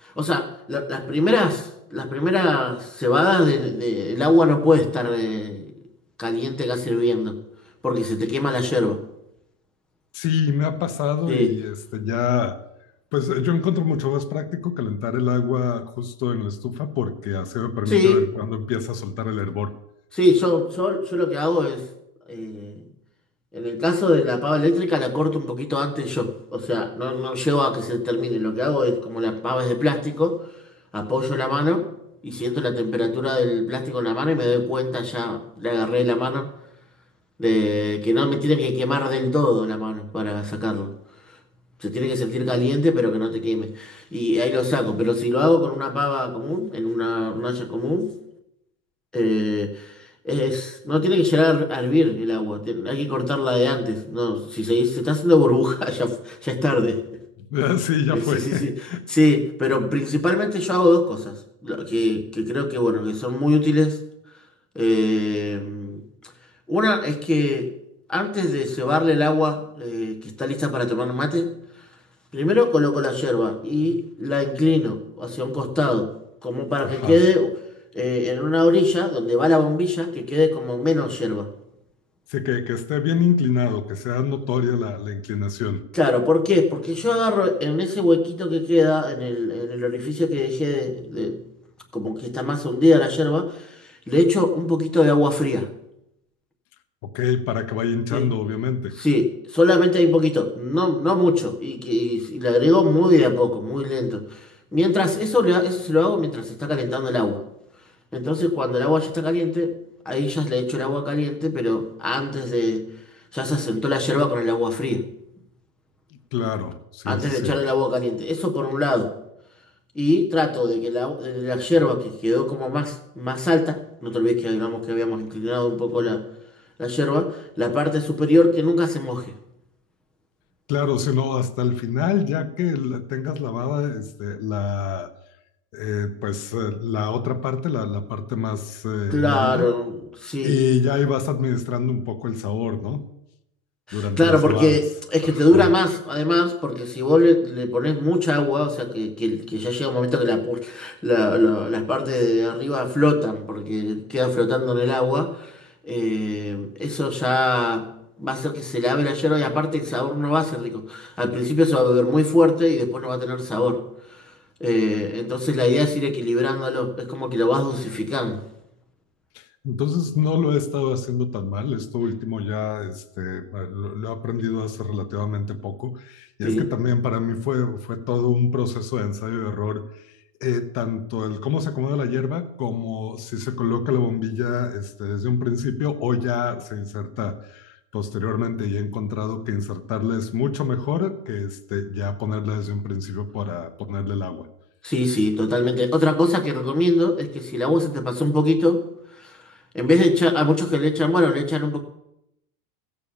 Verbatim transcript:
O sea, la- las primeras, las primeras cebadas de- de- el agua no puede estar eh, caliente casi hirviendo, porque se te quema la yerba. Sí, me ha pasado y Sí, este, ya, pues yo encuentro mucho más práctico calentar el agua justo en la estufa porque así me permite ver sí, cuándo empieza a soltar el hervor. sí, yo, yo, yo lo que hago es, eh, en el caso de la pava eléctrica la corto un poquito antes yo, o sea, no, no llego a que se termine, lo que hago es, como la pava es de plástico, apoyo la mano y siento la temperatura del plástico en la mano y me doy cuenta ya, le agarré la mano, de que no me tiene que quemar del todo la mano para sacarlo. Se tiene que sentir caliente, pero que no te queme. Y ahí lo saco. Pero si lo hago con una pava común, en una olla común, eh, es, no tiene que llegar a hervir el agua. Tiene- hay que cortarla de antes. No, si se, se está haciendo burbuja, ya, ya es tarde. Ah, sí, ya Eh, Sí, fue. sí, sí. Sí, pero principalmente yo hago dos cosas. lo Que, que creo que, bueno, que son muy útiles. Eh, una es que antes de cebarle el agua eh, que está lista para tomar mate, primero coloco la yerba y la inclino hacia un costado, como para que Ajá. quede eh, en una orilla donde va la bombilla, que quede como menos yerba. Sí, que, que esté bien inclinado, que sea notoria la, la inclinación. Claro, ¿por qué? Porque yo agarro en ese huequito que queda, en el, en el orificio que dejé de, de- como que está más hundida la yerba, le echo un poquito de agua fría. Ok, para que vaya hinchando, ¿Sí? obviamente. Sí, solamente hay un poquito, no, no mucho, y, que, y le agrego muy de a poco, muy lento. Mientras eso, le ha- eso se lo hago mientras se está calentando el agua. Entonces, cuando el agua ya está caliente, ahí ya le echo el agua caliente, pero antes de, ya se asentó la yerba con el agua fría, Claro, sí, sí, antes de sí. echarle el agua caliente. Eso por un lado. Y trato de que la, de la yerba que quedó como más, más alta, no te olvides que, digamos, que habíamos inclinado un poco la, la yerba, la parte superior que nunca se moje. Claro, sino hasta el final, ya que la tengas lavada, este, la, eh, pues eh, la otra parte, la, la parte más eh, grande, Claro, sí. y ya ahí vas administrando un poco el sabor, ¿no? Durante Claro, las porque cebadas. es que te dura Ajá. más, además, porque si vos le, le pones mucha agua, o sea, que, que- que ya llega un momento que la, pu- la- la- las partes de arriba flotan, porque quedan flotando en el agua, eh, eso ya va a hacer que se lave la yerba y aparte el sabor no va a ser rico. Al principio se va a beber muy fuerte y después no va a tener sabor. Eh, entonces la idea es ir equilibrándolo, es como que lo vas dosificando. Entonces no lo he estado haciendo tan mal. Esto último ya este, lo, lo he aprendido hace relativamente poco. Y es que ¿Sí? también para mí fue, fue todo un proceso de ensayo y error. Eh, tanto el cómo se acomoda la hierba como si se coloca la bombilla este, desde un principio o ya se inserta posteriormente. Y he encontrado que insertarla es mucho mejor que este, ya ponerla desde un principio para ponerle el agua. Sí, sí, totalmente. Otra cosa que recomiendo es que si el agua se te pasó un poquito, en vez de echar, a muchos que le echan, bueno, le echan un poco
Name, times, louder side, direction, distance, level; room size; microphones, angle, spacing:
voice 1, 0.0-5.7 6.2-7.3 7.8-9.0 11.3-11.5 17.9-18.3 20.1-21.8 22.3-22.9 23.5-30.4 30.9-31.8 32.2-36.5 37.4-40.9 41.8-48.1 49.1-57.0 58.1-58.7 59.1-64.0 64.8-66.0 66.7-67.7 68.1-71.5 72.3-76.1 76.4-77.5 77.9-81.5 85.9-91.4 91.9-95.7 98.1-98.3 99.0-107.4 108.1-109.7 110.1-112.9 113.3-115.0 117.1-119.1 119.9-126.2 126.8-129.3 139.1-140.5 143.9-144.8 145.1-157.9 158.2-163.8 164.1-164.3 164.6-168.4 176.4-176.7 194.8-198.8 199.2-199.4 199.7-201.8, left 2 dB, ahead, 0.4 m, -22 dB
voice 2, 10.1-12.6 13.1-19.7 57.5-59.0 76.8-77.2 82.3-85.8 97.0-99.0 116.3-117.6 130.7-135.1 135.7-139.7 140.4-143.0 143.9-144.8 145.2-145.7 169.3-179.8 180.4-194.5, left 8 dB, 35° left, 0.9 m, -25 dB
15.0 x 6.9 x 6.9 m
supercardioid pair, 155°, 46 cm